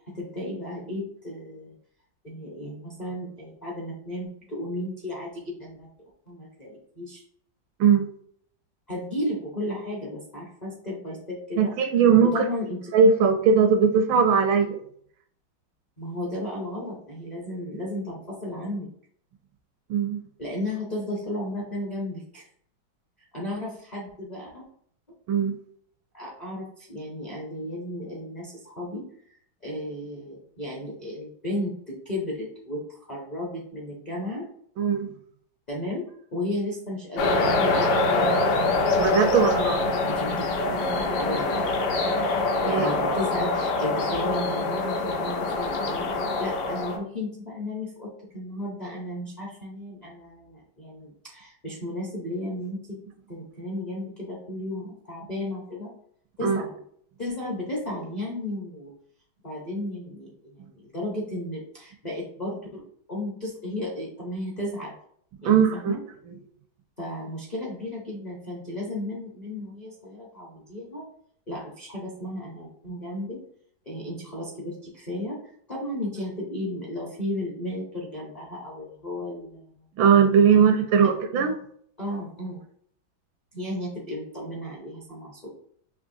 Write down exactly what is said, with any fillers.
هتبدئي بقى إيه ت آآ يعني مثلًا آآ بعد ما تنام تقومي أنتِ عادي جدًا برضه ما تلاقيكيش إمم. هتيجي لِك وكل حاجة، بس عارفة step by step كده، هتيجي وممكن وطبعًا أنتِ خايفة وكده وتبقى تصعب عليَّ. ما هو ده بقى الغلط، ما هي لازم لازم تنفصل عنِّك. إمم. لإنها هتفضل طول عمرها تنام جنبِك. أنا أعرف حد بقى إمم. أ أعرف يعني أنا ليّا لي ناس أصحابي آآ يعني البنت كبرت واتخرّجت من الجامعة إمم. تمام، وهي لسه مش قادرة تقوم ببيتها. بجد والله! أنتِ متخيلة؟ آه، يعني بتزعل تخيلي لمّا مامتها تبقى واقفة لأ روحي أنتِ بقى نامي في أوضتِك النهارده، أنا مش عارفة أنام، أنا يعني مش مناسب ليّا إن أنتِ ت تنامي جنبي كده كل يوم، تعبانة وكده، إمم. تزعل، تزعل بتزعل يعني وبعدين يعني يعني لدرجة إن بقت برضه الأم تص هي آآ طب ما هي هتزعل، يعني إمم، إمم، فاهمة؟ إمم. فمشكلة كبيرة جدًا، فأنتِ لازم من من وهي صغيرة تعوّديها لأ ما فيش حاجة اسمها أنا هانام جنبِك، آآ أنتِ خلاص كبرتِ كفاية، طبعًا أنتِ هتبقي م لو في monitor جنبها أو اللي هو ال آه الbaby ال monitor وكده؟ آه، إمم. يعني هتبقي متطمنة عليها سامعة صوتها.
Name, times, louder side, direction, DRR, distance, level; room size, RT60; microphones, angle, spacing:
voice 1, 0.1-1.7 2.2-5.9 6.3-7.2 8.9-11.7 12.2-12.9 16.0-18.9 20.4-22.5 23.3-24.6 26.1-29.0 29.6-34.5 35.7-38.4 40.1-40.4 41.2-41.6 42.6-53.0 53.3-55.9 56.4-56.8 57.2-58.9 59.4-64.9 65.4-66.0 67.0-71.1 71.5-73.4 73.9-75.4 75.7-79.7 80.5-80.8 82.0-82.6 83.5-85.5, left 1 dB, 40° left, -4 dB, 0.6 m, -34 dB
voice 2, 11.6-12.5 12.9-14.8 19.9-20.2 25.3-25.6 34.8-35.1 39.0-39.8 42.6-42.9 56.4-56.6 65.4-65.9 80.0-81.5, right 6 dB, 80° right, 6 dB, 1.3 m, -19 dB
Airplain landing, 37.2-47.0, left 3 dB, 65° left, 1.3 m, -24 dB
5.9 x 2.9 x 2.6 m, 0.63 s
omnidirectional pair, 2.1 m